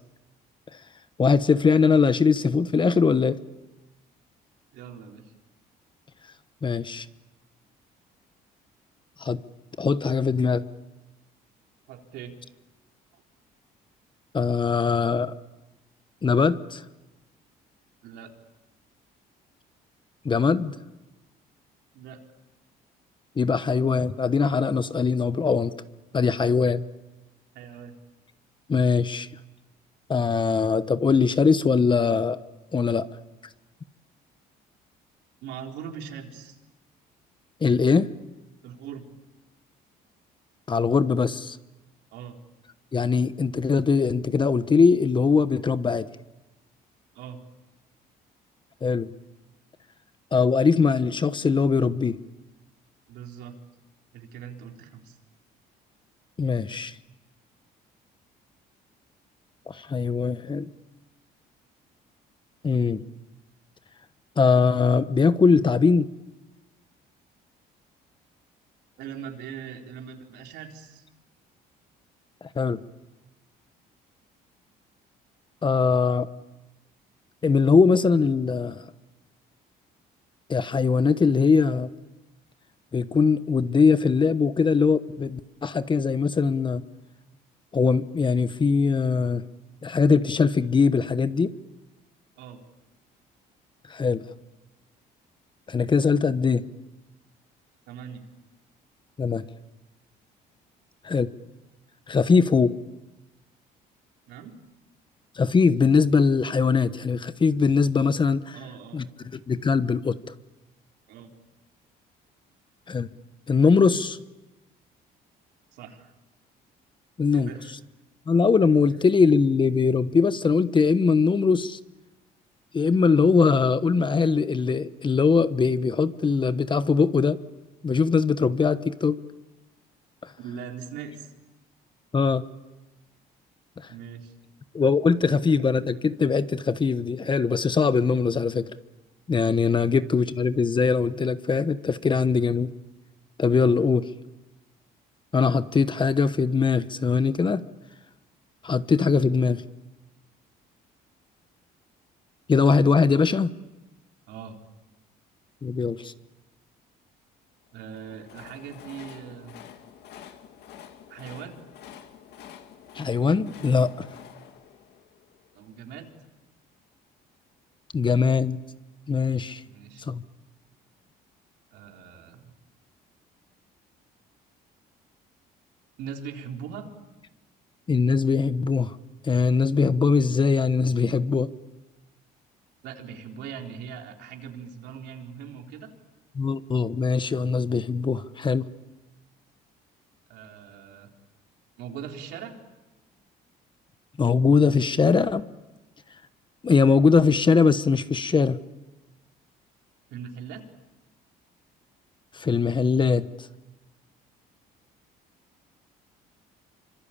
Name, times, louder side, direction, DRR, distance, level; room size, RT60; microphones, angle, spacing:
voice 1, 1.2-3.4 6.6-7.1 9.2-9.4 9.8-10.6 14.3-15.3 16.2-16.8 20.2-20.7 23.4-25.7 26.1-26.8 28.7-29.3 30.1-32.4 32.7-33.1 37.6-38.1 40.7-41.6 42.9-46.1 48.8-49.1 50.3-52.2 56.4-56.9 59.7-60.7 62.6-63.0 64.4-66.1 72.4-72.8 75.6-76.3 77.4-78.8 80.5-81.9 82.9-86.8 87.7-89.4 89.8-91.5 93.9-94.3 95.7-96.6 99.2-99.4 101.0-101.3 102.1-102.8 105.4-108.6 108.9-109.0 109.3-110.2 112.9-113.1 113.5-114.2 117.2-117.5 118.3-121.8 122.7-127.4 127.8-129.2 130.2-130.3 132.1-132.4 134.7-138.7 139.3-142.7 143.4-144.1 145.3-147.6 148.6-149.6 152.5-153.5 155.6-156.1 162.9-164.1 167.9-168.6 169.1-169.6 170.0-170.2 177.9-178.9 179.2-181.5 186.3-188.7 194.2-195.4 196.6-198.6 202.3-203.2, left 5 dB, 30° left, 13 dB, 1.2 m, -21 dB
voice 2, 4.7-5.3 11.9-12.4 13.1-13.2 18.0-18.3 21.9-22.2 27.5-28.0 35.4-36.6 38.6-39.1 42.1-42.4 47.1-47.4 53.1-53.6 54.1-55.2 69.0-71.0 92.4-92.6 97.9-98.3 104.3-104.6 108.5-109.1 111.1-111.3 115.7-116.1 117.3-117.7 130.4-131.3 133.9-134.3 154.3-154.6 157.7-159.6 161.1-161.7 165.5-166.1 169.7-170.0 171.7-172.5 176.0-176.9 182.8-185.9 190.3-191.1 191.8-192.6 200.1-200.6, right 7 dB, 85° right, 2 dB, 4.0 m, -40 dB
Train, 157.8-165.9, left 9 dB, 75° left, 2.3 m, -48 dB
27.0 x 25.5 x 8.8 m, 1.1 s
cardioid pair, 110°, 17 cm